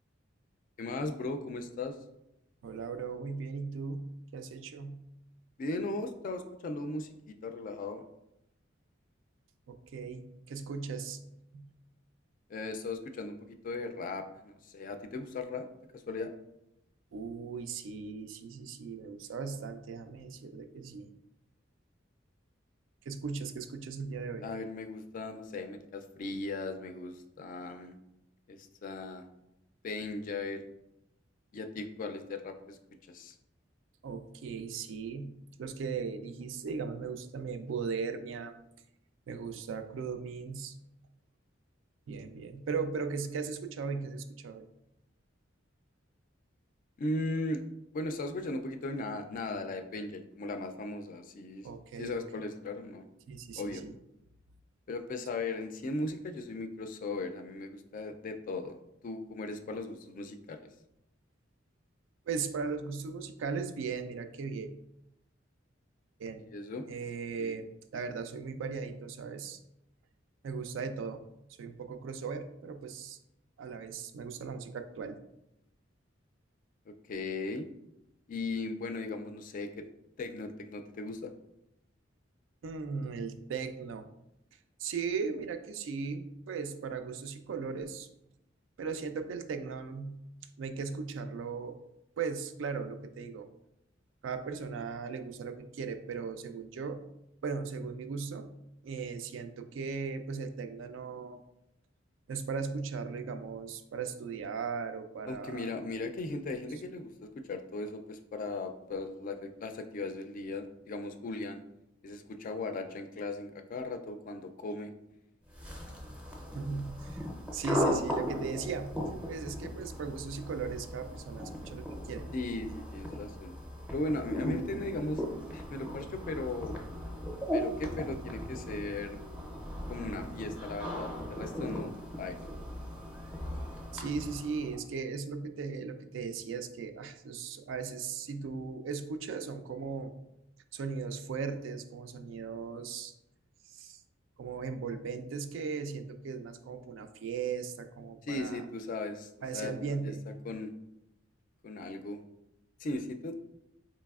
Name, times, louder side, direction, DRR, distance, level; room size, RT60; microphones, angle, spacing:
voice 1, 0.8-2.0 5.6-8.0 12.5-15.7 16.1-16.3 24.4-27.9 28.5-29.2 29.8-30.6 31.5-32.8 33.1-33.4 47.0-47.6 47.9-51.7 52.0-53.0 53.6-53.8 54.9-58.8 59.0-60.7 66.4-66.8 67.4-67.5 77.1-77.7 78.3-79.8 80.2-81.3 105.3-111.6 112.0-114.9 122.3-123.5 123.9-125.2 125.5-126.8 127.5-129.2 129.9-131.9 132.2-132.5 148.3-150.1 150.4-150.7 151.6-152.2 152.8-153.4, left 2 dB, 45° left, 7 dB, 0.3 m, -37 dB
voice 2, 2.6-5.0 9.7-11.2 11.5-11.7 17.1-21.1 23.1-24.4 34.0-35.3 35.6-38.5 39.3-40.8 42.1-44.7 51.6-52.2 53.3-53.9 62.3-64.7 66.2-66.4 66.9-67.7 67.9-69.6 70.4-71.2 71.6-73.2 73.6-75.2 82.6-84.1 84.8-88.1 88.8-90.2 90.6-91.8 92.2-93.5 94.2-97.0 97.4-98.5 98.8-101.4 102.3-105.7 116.5-117.3 117.5-119.0 119.3-122.3 133.9-140.1 140.7-143.1 143.7-144.0 144.4-148.7 149.4-150.2, right 5 dB, 70° right, 8 dB, 0.3 m, -37 dB
sound 1, 115.5-134.8, equal, 5° right, 0.5 m, -38 dB
4.0 x 3.0 x 2.3 m, 0.84 s
head